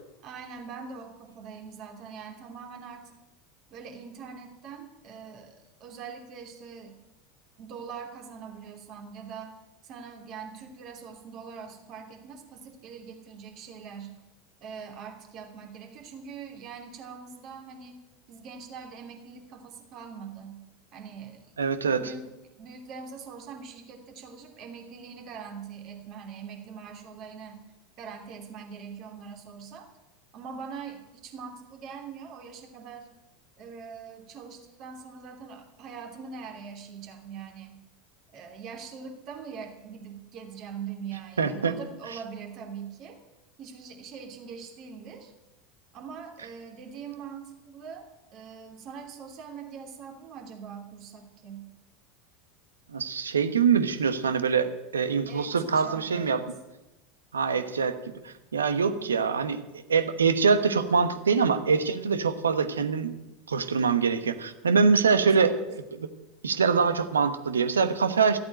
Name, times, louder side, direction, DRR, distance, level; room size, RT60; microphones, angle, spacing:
voice 1, 0.2-3.2 3.7-7.0 7.6-9.5 9.8-14.2 14.6-18.0 18.3-20.6 20.9-21.4 22.0-22.3 22.6-27.6 28.0-29.9 30.3-33.1 33.6-37.8 38.3-43.2 43.6-45.3 45.9-51.7 55.3-56.4 58.9-59.2 65.1-65.7, right 6 dB, 45° right, 3 dB, 3.0 m, -42 dB
voice 2, 21.6-22.1 41.4-41.7 52.9-56.4 57.3-58.0 58.2-59.6 59.9-63.1 63.5-65.5 66.0-66.1 66.4-68.4, right 5 dB, 80° right, 11 dB, 1.1 m, -24 dB
14.0 x 8.5 x 8.9 m, 1.0 s
figure-of-eight pair, 80°, 0 cm